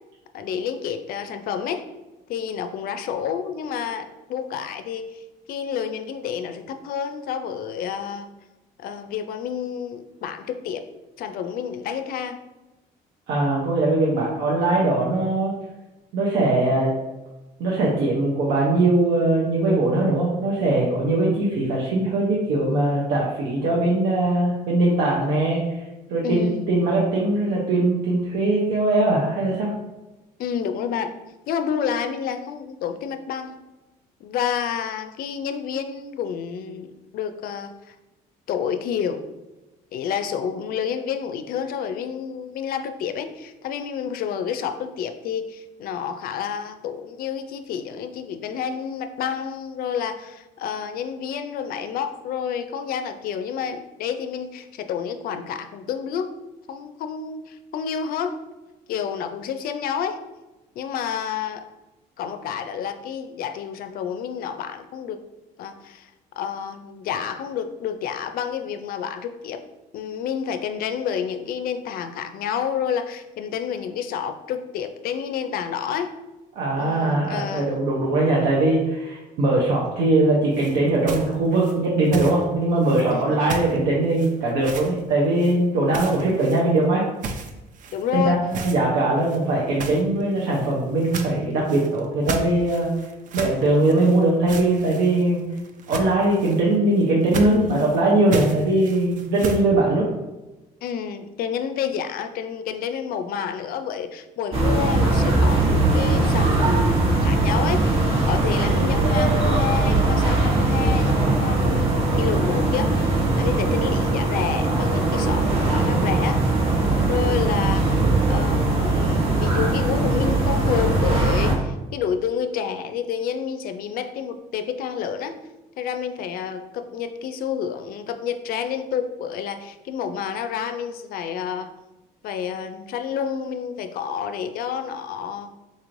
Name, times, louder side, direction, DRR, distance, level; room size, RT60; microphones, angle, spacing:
voice 1, 0.3-1.8 2.3-5.2 5.5-8.3 8.8-10.8 11.2-12.4 25.2-25.3 26.2-26.7 30.4-31.1 31.5-33.6 34.2-38.0 38.5-39.2 39.9-56.3 56.7-58.4 58.9-60.2 60.8-61.6 62.2-65.2 65.6-66.1 66.4-69.6 69.9-76.1 76.8-77.8 83.1-83.4 87.9-88.4 100.8-106.9 107.2-113.0 113.4-116.4 117.0-125.4 125.8-131.7 132.2-135.5, left 8 dB, 60° left, 9 dB, 0.4 m, -29 dB
voice 2, 13.3-15.5 16.1-16.9 17.6-25.8 26.1-29.7 76.5-87.0 88.1-92.9 93.3-95.4 95.9-100.1, right 2 dB, 80° right, -4 dB, 0.7 m, -21 dB
sound 1, 80.5-82.4 82.8-83.2 83.5-83.8 84.1-85.0 85.4-85.6 85.9-86.8 87.2-88.2 88.5-88.8 89.2-99.6, right 4 dB, 50° right, 0.5 m, -34 dB
sound 2, 104.5-121.5, right 2 dB, 35° right, 0.9 m, -20 dB
4.0 x 3.1 x 2.5 m, 1.1 s
cardioid pair, 110°, 17 cm